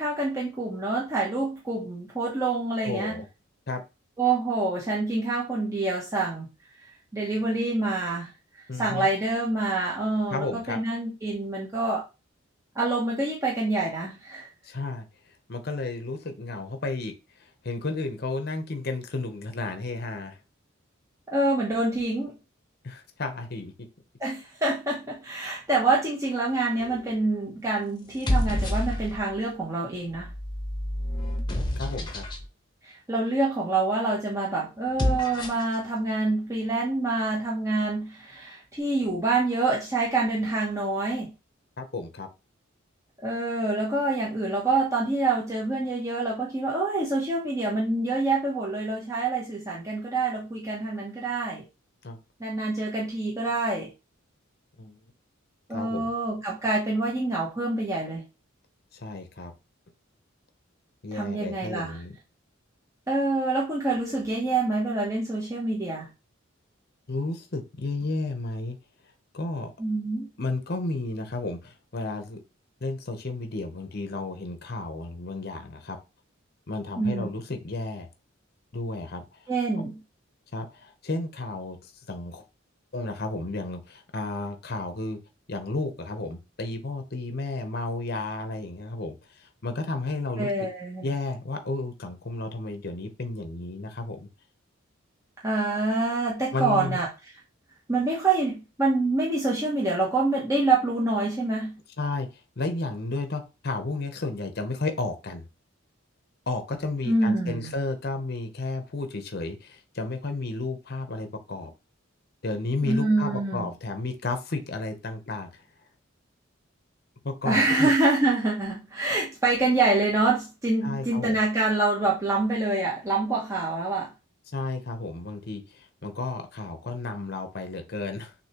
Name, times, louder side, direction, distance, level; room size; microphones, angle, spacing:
voice 1, 0.0-3.2 4.2-6.5 7.1-12.0 12.7-14.5 21.3-22.3 24.2-30.3 32.8-41.3 43.2-51.6 52.4-53.9 55.7-58.2 61.1-62.0 63.1-66.1 69.8-70.3 77.0-77.3 79.5-80.0 90.4-91.1 95.4-97.1 97.9-101.8 107.1-107.7 112.8-113.7 117.4-124.1, right 2 dB, 15° right, 0.8 m, -26 dB
voice 2, 2.8-3.3 3.7-3.8 8.7-9.1 10.3-10.8 14.6-15.1 15.5-20.4 22.8-23.7 31.8-32.2 41.8-42.3 52.0-52.2 54.8-55.0 55.7-56.1 58.9-59.5 61.0-62.2 67.1-68.8 69.3-69.7 70.4-72.4 72.8-76.0 76.7-78.1 78.7-79.5 80.5-81.8 82.1-82.4 82.9-85.2 85.5-90.7 91.0-94.3 96.5-97.0 102.0-102.3 102.6-105.5 106.5-111.7 112.4-115.6 117.2-117.9 120.8-121.4 124.5-128.3, left 3 dB, 50° left, 0.7 m, -32 dB
sound 1, 26.8-27.2 28.0-29.4 30.1-32.4 34.8-35.8, left 1 dB, 20° left, 0.9 m, -29 dB
6.4 x 2.8 x 2.9 m
head